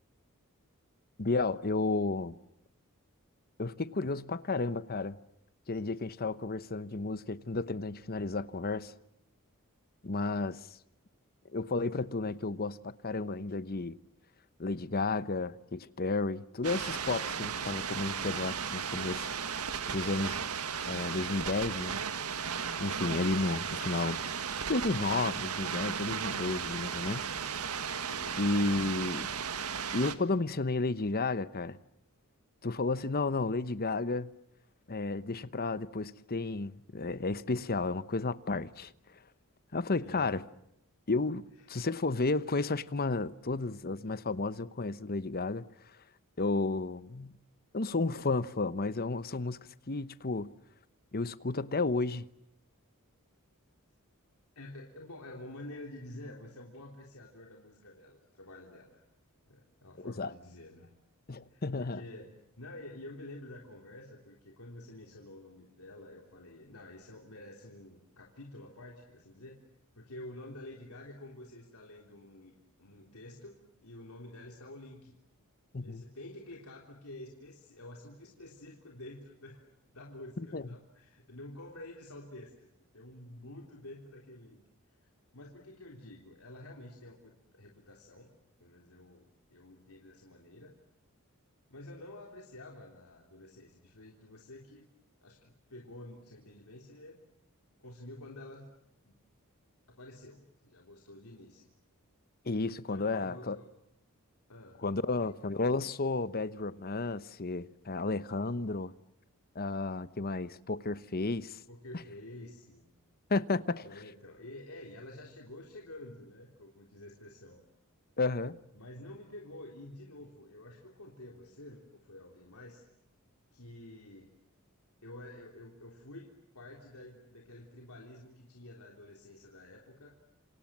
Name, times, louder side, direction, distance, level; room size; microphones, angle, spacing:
voice 1, 1.2-2.3 3.6-5.2 5.7-8.9 10.0-10.7 11.5-14.0 14.6-19.3 19.9-20.4 20.9-22.0 22.8-24.3 24.7-27.3 28.4-29.3 29.9-31.8 32.6-34.3 34.9-38.9 39.7-40.4 41.1-45.7 46.4-47.4 47.7-50.5 51.1-52.2 60.0-60.3 61.3-62.1 75.7-76.0 80.4-80.7 102.4-103.6 104.8-108.9 109.5-111.6 113.3-113.8 118.2-118.6, left 3 dB, 45° left, 1.0 m, -32 dB
sound 1, 16.6-30.1, right 6 dB, 85° right, 1.8 m, -35 dB
voice 2, 28.0-28.4 40.0-40.4 41.6-41.7 54.6-59.0 59.5-60.9 61.5-69.7 69.9-75.2 75.8-79.6 79.9-84.6 85.3-88.3 88.6-90.7 91.7-94.8 95.2-97.2 97.8-98.7 99.0-99.2 99.9-101.7 102.9-103.7 104.5-105.3 111.7-112.9 113.8-117.6 118.7-122.8 123.5-124.3 125.0-130.3, left 1 dB, 75° left, 3.5 m, -49 dB
28.5 x 27.5 x 7.5 m
head